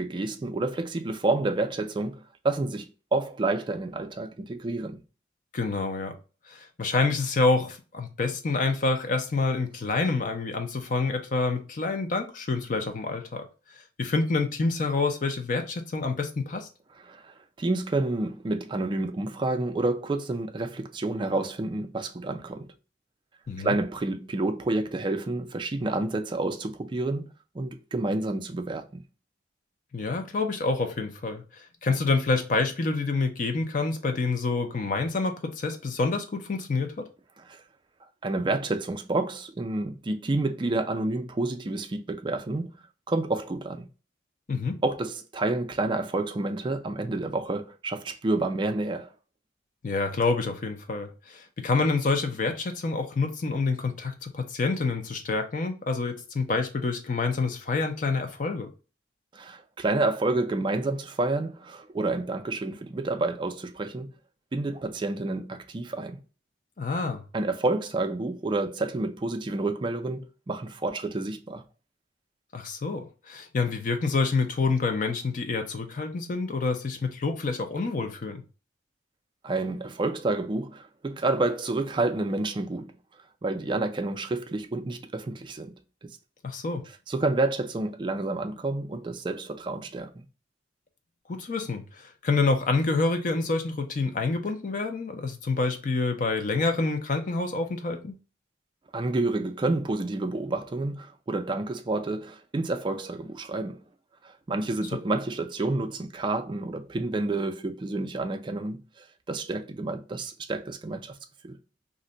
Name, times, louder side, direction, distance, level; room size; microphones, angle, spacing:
voice 1, 0.0-5.0 17.0-22.7 23.6-27.3 27.5-29.0 37.5-37.6 38.2-42.7 43.1-43.9 44.8-49.1 59.3-64.1 64.5-66.2 67.3-71.6 79.4-83.0 83.4-86.2 87.1-90.2 98.9-103.8 104.2-111.2 111.4-111.6, right 2 dB, 25° right, 0.3 m, -29 dB
voice 2, 5.5-6.1 6.5-13.4 14.0-16.7 23.5-23.7 29.9-37.1 44.5-44.8 49.8-58.7 66.8-67.2 72.5-78.4 86.4-86.8 91.3-98.2, left 3 dB, 45° left, 0.5 m, -27 dB
2.5 x 2.1 x 3.7 m
head